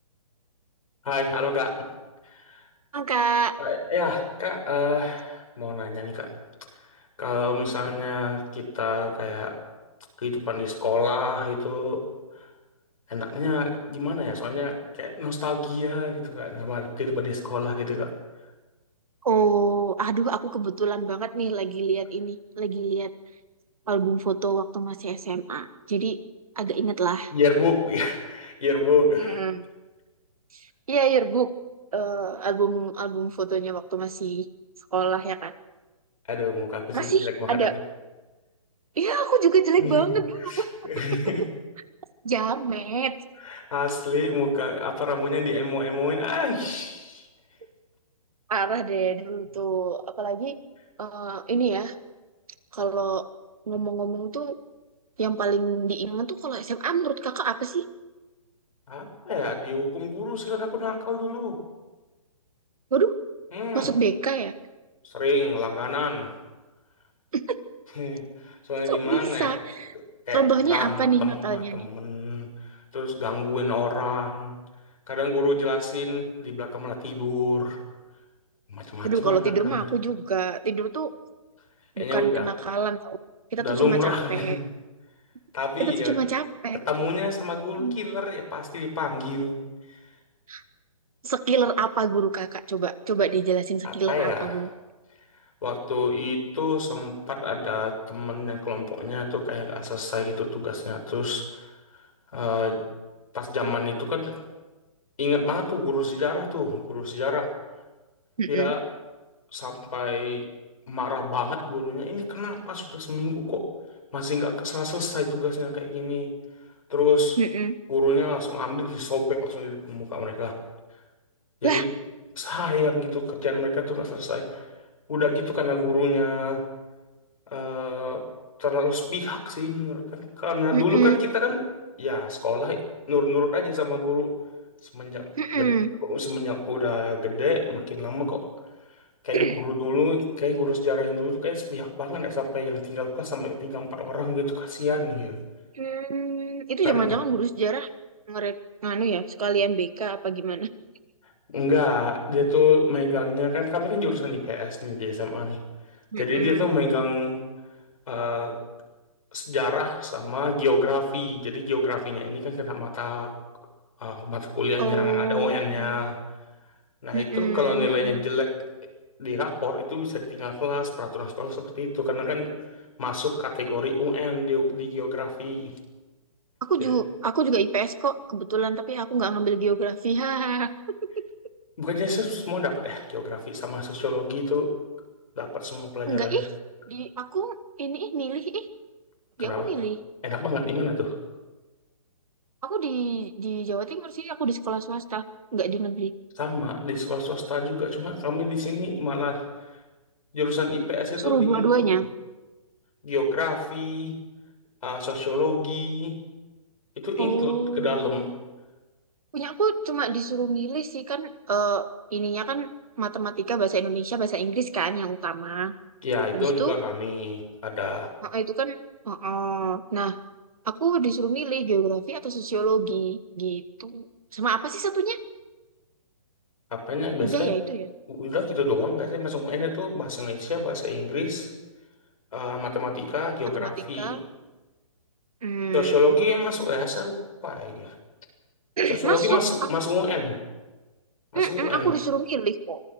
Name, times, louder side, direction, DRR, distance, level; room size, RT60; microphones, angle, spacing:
voice 1, 1.0-1.8 2.2-2.6 3.6-6.3 7.2-9.6 10.2-12.0 13.1-18.1 27.3-29.4 36.3-37.6 39.8-40.1 40.5-41.4 43.4-47.3 58.9-61.6 63.5-63.9 65.0-66.3 68.0-69.6 70.3-70.4 70.7-74.6 75.1-77.8 78.7-79.8 82.0-82.5 83.6-84.6 85.5-86.2 86.9-89.6 93.8-94.5 95.6-101.7 102.3-102.8 103.3-104.4 105.2-107.5 108.5-108.8 109.5-110.4 110.9-113.6 114.1-116.3 116.9-117.4 117.9-120.6 121.6-121.9 122.4-124.7 125.1-126.6 127.5-128.2 128.6-131.6 132.0-132.8 133.1-134.4 134.9-135.3 135.5-135.7 136.1-138.5 139.2-145.4 146.8-147.2 151.5-155.6 156.2-157.4 158.1-158.6 159.3-163.3 164.0-166.2 167.0-168.5 169.2-172.5 173.0-175.7 176.8-176.9 181.8-184.7 185.4-186.4 189.4-189.7 190.2-191.1 196.4-199.5 200.3-201.9 203.0-204.2 204.8-206.1 207.0-208.3 216.0-218.1 226.7-227.5 228.1-231.5 232.3-234.2 235.7-237.2 237.4-237.9 238.9-240.4 241.3-241.9, left 3 dB, 70° left, 3 dB, 7.4 m, -27 dB
voice 2, 2.9-3.5 19.2-23.1 23.9-26.2 26.6-27.3 29.2-29.6 30.9-31.5 31.9-34.5 34.9-35.5 36.9-37.7 39.0-40.7 41.1-41.2 42.2-43.2 48.5-50.5 51.0-51.9 52.7-53.3 53.7-54.6 55.2-57.8 62.9-63.1 63.7-64.5 67.3-67.6 68.9-69.9 70.3-71.9 79.0-81.1 82.0-83.2 83.5-84.6 85.8-86.8 87.8-88.1 90.5-90.6 91.2-94.7 108.4-108.7 117.4-117.7 121.6-121.8 130.7-131.2 135.4-135.9 139.3-139.6 145.8-147.9 148.3-148.6 148.8-150.7 156.1-156.7 164.8-166.0 167.1-168.3 176.6-180.7 186.1-186.5 186.8-188.7 189.4-190.0 192.6-195.2 195.5-196.1 201.2-202.1 207.2-208.4 209.3-212.7 213.0-215.7 216.3-216.7 218.2-218.8 219.1-220.2 220.7-224.1 224.3-225.2 227.2-227.9 233.6-233.7 234.0-234.2 235.4-236.1 238.8-239.7 241.3-242.8, right 5 dB, 75° right, 10 dB, 1.9 m, -26 dB
25.5 x 19.0 x 6.4 m, 1.2 s
hypercardioid pair, 150°, 18 cm